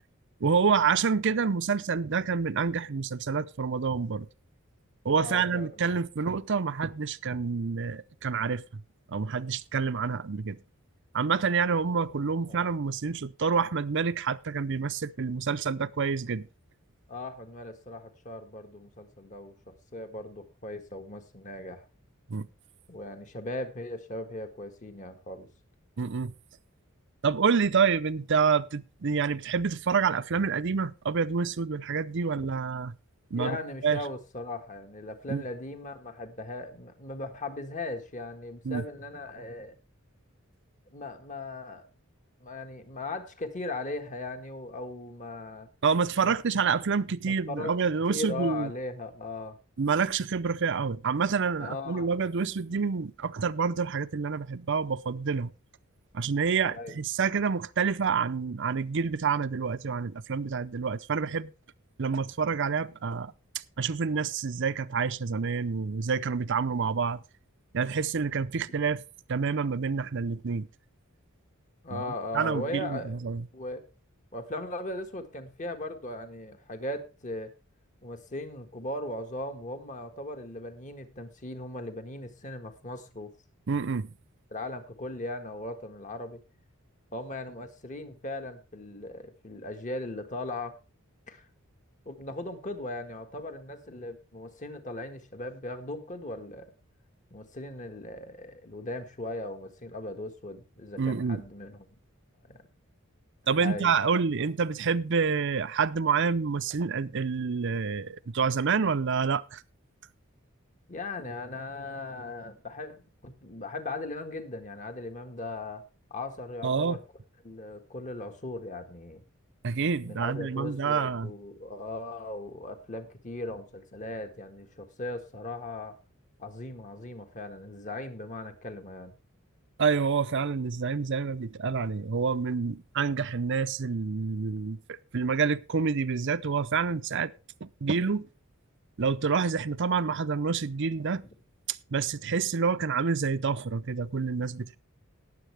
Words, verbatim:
وهو عشان كده المسلسل ده كان من انجح المسلسلات في رمضان برضه. هو فعلا اه اتكلم في نقطة محدش كان كان عارفها، او محدش اتكلم عنها قبل كده. عامة يعني هم كلهم فعلا ممثلين شطار، واحمد مالك حتى كان بيمثل في المسلسل ده كويس جدا. اه احمد مالك الصراحه اتشهر برضو المسلسل ده، وشخصيه برضو كويسه وممثل ناجح. م- ويعني شباب، هي الشباب هي كويسين يعني خالص. م- م. طب قول لي، طيب انت بتت... يعني بتحب تتفرج على الافلام القديمة ابيض واسود والحاجات دي، ولا ما يعني مش بتحبهاش؟ قوي الصراحه، يعني الافلام القديمه ما حبها ما بحبذهاش، يعني م- بسبب ان انا آه، ما ما ما يعني ما عادش كتير عليها يعني، و- او ما اه، ما ما اتفرجتش على افلام ما كتير ابيض اتفرجتش كتير اه واسود، عليها اه. ومالكش خبرة فيها قوي. عامة انا الافلام اه الابيض واسود دي من اكتر برضه الحاجات اللي انا بحبها وبفضلها، عشان هي ايوه تحسها كده مختلفة عن عن الجيل بتاعنا دلوقتي وعن الأفلام بتاعت دلوقتي. فأنا بحب لما أتفرج عليها أبقى أشوف الناس إزاي كانت عايشة زمان وإزاي كانوا بيتعاملوا مع بعض. يعني تحس إن كان في اختلاف تماما ما بيننا إحنا الاتنين، أنا اه اه والجيل بتاع وهي زمان. و... وافلام الابيض الاسود كان فيها برضو يعني حاجات آه، ممثلين كبار وعظام، وهم يعتبر اللي بانيين التمثيل، هم اللي بانيين السينما في مصر وفي م-م. العالم ككل يعني، او الوطن العربي. فهم يعني مؤثرين فعلا في ال... في الاجيال اللي طالعه، وبناخدهم قدوه يعني. يعتبر الناس اللي الممثلين اللي طالعين الشباب بياخدوهم قدوه، الممثلين ال- القدام شويه، وممثلين الابيض واسود اذا كان م-م. حد منهم يعني طب أنت عايش. قول لي، أنت بتحب حد معين من الممثلين ال- ال- بتوع زمان ولا لأ؟ يعني انا بحب كنت بحب عادل امام جدا، يعني عادل امام ده عصر يعتبر اه، كل ال- كل العصور يعني، أكيد من عادل ابيض إمام ده. واسود و... آه وافلام كتيره ومسلسلات. يعني الشخصيه الصراحه عظيمه عظيمه فعلا، الزعيم بمعنى الكلمه يعني. ايوه، هو فعلا الزعيم زي ما بيتقال عليه، هو من انجح الناس ال- في المجال الكوميدي بالذات. هو فعلا ساعة جيله، لو تلاحظ احنا طبعا ما حضرناش الجيل ده، بس تحس ان هو كان عامل زي طفرة كده كل الناس بتحبه.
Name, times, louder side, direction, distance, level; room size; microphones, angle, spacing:
voice 1, 0.4-4.3 5.0-8.6 9.1-10.6 11.1-16.5 22.3-22.5 26.0-26.3 27.2-32.9 33.3-33.6 33.8-34.0 35.3-35.4 38.6-38.8 45.8-48.7 49.8-55.5 56.1-61.5 62.0-63.3 63.8-67.2 67.7-69.0 69.3-70.7 71.9-72.0 72.3-73.5 83.7-84.1 101.0-101.4 103.5-109.6 116.6-117.0 119.6-121.3 129.8-134.8 135.1-137.3 137.6-138.3 139.0-141.2 141.7-144.8, right 5 dB, 55° right, 0.6 m, -28 dB
voice 2, 5.2-5.7 12.4-12.6 17.1-21.8 22.9-25.5 33.3-39.7 40.9-41.8 42.4-45.7 46.2-46.3 47.2-47.7 48.1-49.6 51.6-52.1 56.7-56.9 71.8-73.2 73.5-73.8 74.3-77.5 78.0-83.3 84.5-86.4 87.1-90.8 91.3-91.5 92.0-96.7 97.3-101.8 102.5-102.7 103.6-104.1 104.4-104.5 110.9-115.8 116.1-117.0 117.4-119.2 120.0-126.0 126.4-129.1, left 2 dB, 35° left, 1.6 m, -38 dB
19.0 x 7.5 x 3.4 m
head